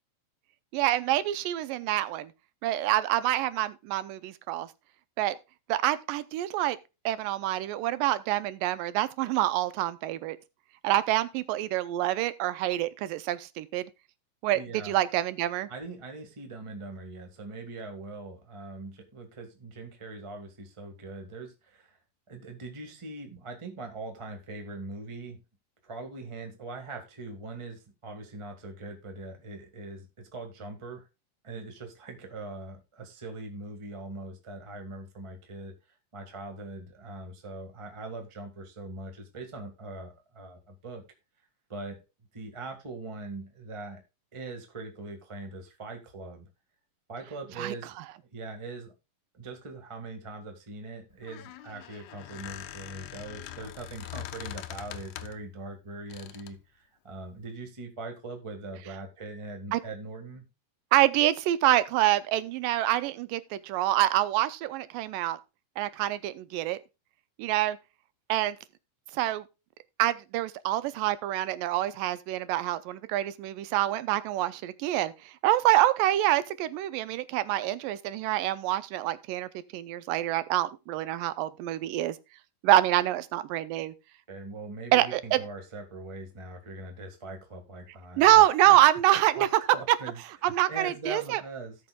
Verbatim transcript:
Yeah, and maybe she was in that one, but I I might have my my movies crossed, but but I I did like Evan Almighty, but what about Dumb and Dumber? That's one of my all-time favorites, and I found people either love it or hate it 'cause it's so stupid. What did you Yeah. like Dumb and Dumber? I didn't I didn't see Dumb and Dumber yet, so maybe I will, um, j because Jim Carrey's obviously so good. There's uh, d did you see I think my all-time favorite movie, probably hands oh, I have two. One is obviously not so good, but, uh, it is it's called Jumper, and it's just like a a silly movie almost that I remember from my kid my childhood, um, so I I love Jumper so much. It's based on a a a a book, but the actual one that is critically acclaimed is Fight Club. Fight Club Fight is Club. yeah, is just 'cause of how many times I've seen it, is actually a comfort movie for me. There there's nothing comforting about it. It's very dark, very edgy. Um, did you see Fight Club with, uh, Brad Pitt and I Ed Norton? I did see Fight Club, and, you know, I didn't get the draw. I I watched it when it came out, and I kinda didn't get it, you know, and so I there was all this hype around it, and there always has been about how it's one of the greatest movies, so I went back and watched it again, and I was like, "Okay, yeah, it's a good movie." I mean, it kept my interest, and here I am watching it like ten or fifteen years later. I I don't really know how old the movie is, but I mean, I know it's not brand new. And, well, maybe And we I can go it our separate ways now if you're gonna diss Fight Club like that. No, no, I'm not, no, Fight no, Club is I'm not gonna hands diss down the it. best.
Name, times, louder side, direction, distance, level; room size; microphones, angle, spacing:
voice 1, 0.7-2.3 2.6-4.7 5.2-5.4 5.7-6.8 7.1-10.4 10.8-13.8 14.4-14.6 14.8-15.7 47.6-47.7 59.7-59.8 60.9-65.4 65.8-66.8 67.4-67.8 68.3-68.6 69.1-69.4 70.0-82.2 82.6-83.9 84.9-85.4 88.2-89.5 89.9-90.0 90.4-91.4, right 14 dB, 85° right, 2.3 m, -26 dB
voice 2, 14.5-15.0 15.7-22.0 22.3-25.4 25.8-31.0 31.4-35.7 36.1-41.0 41.7-42.0 42.3-44.0 44.3-46.5 47.1-48.0 48.3-48.9 49.3-60.4 84.3-88.8 89.3-89.5 89.7-91.8, right 2 dB, 55° right, 0.3 m, -41 dB
Squeak, 51.1-55.5 56.1-56.6, left 14 dB, 80° left, 1.5 m, -43 dB
17.5 x 6.0 x 2.3 m
omnidirectional pair, 3.9 m